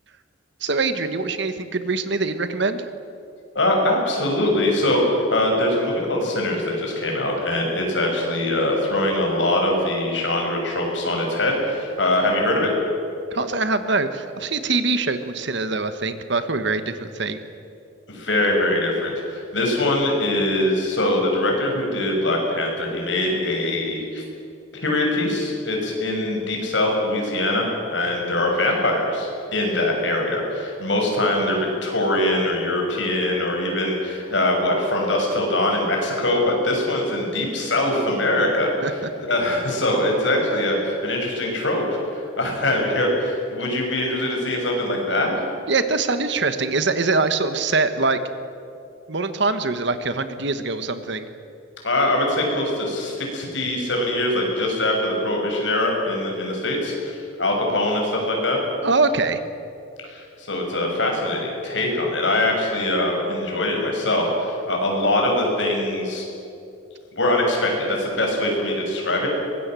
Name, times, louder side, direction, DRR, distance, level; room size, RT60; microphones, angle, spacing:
voice 1, 0.6-2.9 13.3-17.4 38.8-39.1 45.7-48.2 49.1-51.3 58.8-59.4, right 3 dB, 60° right, 10 dB, 1.4 m, -23 dB
voice 2, 3.5-12.7 18.1-24.2 24.7-41.8 42.1-45.3 51.8-58.6 60.0-66.2 67.2-69.3, left 1 dB, 65° left, 0 dB, 6.4 m, -22 dB
24.0 x 20.5 x 7.7 m, 2.7 s
head